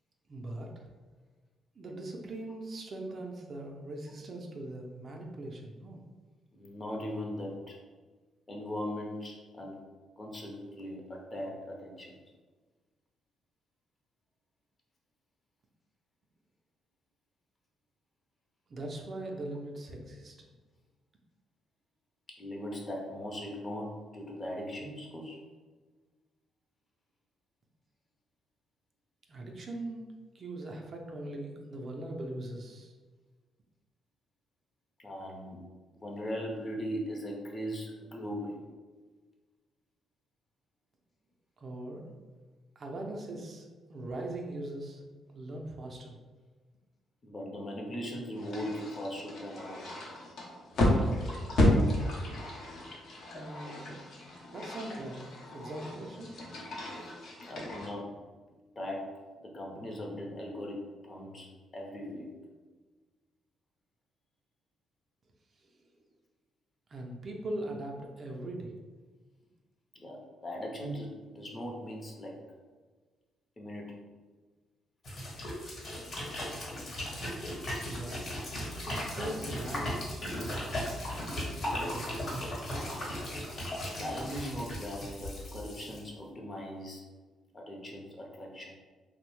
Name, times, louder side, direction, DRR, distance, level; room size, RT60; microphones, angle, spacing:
voice 1, 0.3-0.8 1.8-6.0 18.7-20.4 29.3-30.1 30.3-33.0 41.6-42.1 42.8-45.0 45.3-46.2 53.3-53.9 54.5-56.3 65.6-65.9 66.9-68.7 77.8-78.2 78.9-80.4, right 1 dB, 45° right, 1 dB, 0.4 m, -40 dB
voice 2, 6.5-7.8 8.5-9.8 10.2-12.2 22.4-25.4 35.0-35.6 36.0-38.6 47.2-50.1 57.5-58.1 58.8-59.1 59.4-62.3 69.9-72.4 73.6-74.0 83.9-87.0 87.5-88.8, equal, 30° left, -1 dB, 0.6 m, -39 dB
sound 1, 48.4-57.9, left 1 dB, 70° left, 0.6 m, -32 dB
sound 2, 75.0-86.0, left 1 dB, 50° left, 1.0 m, -37 dB
2.6 x 2.0 x 3.0 m, 1.4 s
cardioid pair, 90°, 0 cm